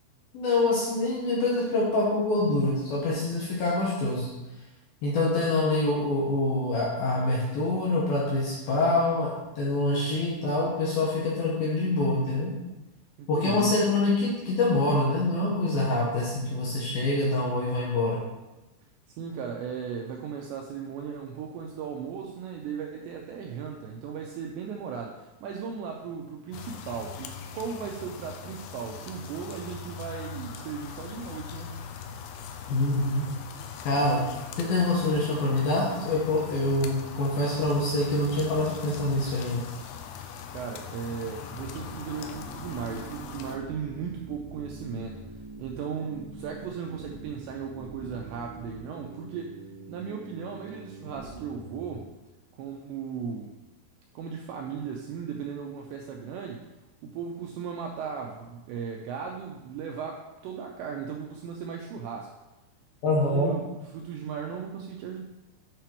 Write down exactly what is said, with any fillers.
Não, assim, nem, nem precisa se preocupar com gordura, só precisa ficar gostoso. Então, tendo ali o, o, o- a, a abertura, o prato principal, tendo o lanchinho e tal, o pessoal fica tranquilo de boa, entendeu? Porque é uma Entendi. cerimônia que, que demora, né? Não é uma coisa rápida, assim, que você chega, dá um oi e vai embora. Sim, cara, é, vai começar a cerimônia um pouco antes do almoço, né? E daí vai ter até janta, então vai ser bem demorado. Mas vamos lá pro, pro principal. O- Qual vai ser o prato principal? O bolo a gente vai servir só de noite, né? Uhum. Cara, você tem uma sugestão para me dar? Eu, co- eu confesso para você que eu não tinha parado de pensar nisso ainda. Cara, é, você estuda no frutos do mar. E frutos do mar eu tenho muito pouco conhecimento. Então, será que você não consegue pensar em alguma coisa rápida aí, não? Porque, na minha opinião, a maioria dos churrascos que eu vou, como, como de família, assim, dependendo de alguma festa grande, o povo costuma matar é, gado, levar toda a carne. Então, costuma ser mais churrasco. Aham. Como frutos de mar, eu não consigo te ajudar.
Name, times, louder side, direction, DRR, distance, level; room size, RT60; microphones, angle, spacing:
voice 1, 0.3-4.3 5.0-12.5 13.3-18.2 32.7-33.2 33.8-34.2 34.6-39.6 63.0-63.5, left 2 dB, 70° left, -4 dB, 2.4 m, -25 dB
voice 2, 13.2-13.7 19.2-31.7 40.5-45.2 45.6-49.6 49.9-52.1 52.6-53.5 54.2-56.6 57.0-62.3 63.0-63.7 63.9-65.2, right 6 dB, 90° right, 1 dB, 2.5 m, -36 dB
sound 1, 26.5-43.6, left 6 dB, 90° left, 2.5 m, -41 dB
sound 2, 41.6-52.1, right 4 dB, 70° right, 3.5 m, -44 dB
8.4 x 5.7 x 4.5 m, 1.0 s
omnidirectional pair, 5.7 m